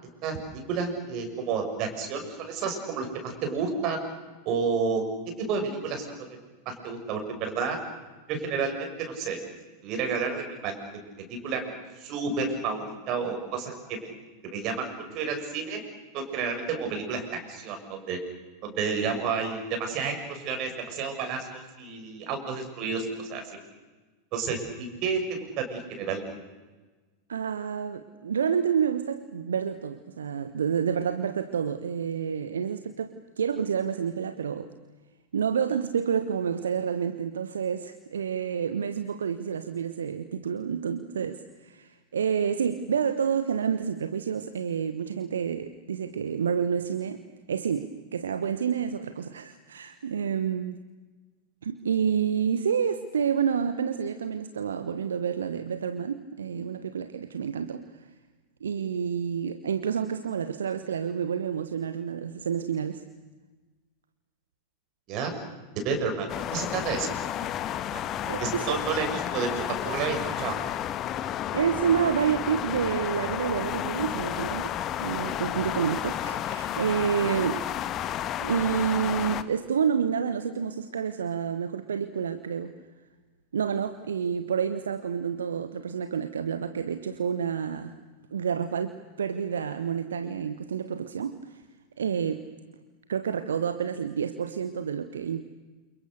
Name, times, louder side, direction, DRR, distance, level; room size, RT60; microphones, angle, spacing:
voice 1, 0.2-4.0 4.5-5.0 5.4-6.3 6.7-7.8 8.3-9.4 9.8-11.0 11.3-11.6 12.0-14.0 14.4-15.8 16.1-18.2 18.6-23.6 24.3-26.2 65.1-65.3 65.8-67.3 67.9-68.0 68.4-70.5, right 5 dB, 40° right, 4 dB, 7.2 m, -31 dB
voice 2, 27.3-34.7 35.3-47.2 47.5-50.8 51.6-58.1 58.6-63.0 67.4-67.5 68.3-68.8 71.5-74.7 75.0-77.6 78.4-82.7 83.5-87.9 88.3-91.6 92.0-92.5 93.1-95.4, right 7 dB, 70° right, 11 dB, 1.2 m, -29 dB
sound 1, 66.3-79.4, left 11 dB, 35° left, 1.5 m, -32 dB
29.0 x 28.5 x 6.7 m, 1.3 s
figure-of-eight pair, 90°, 0 cm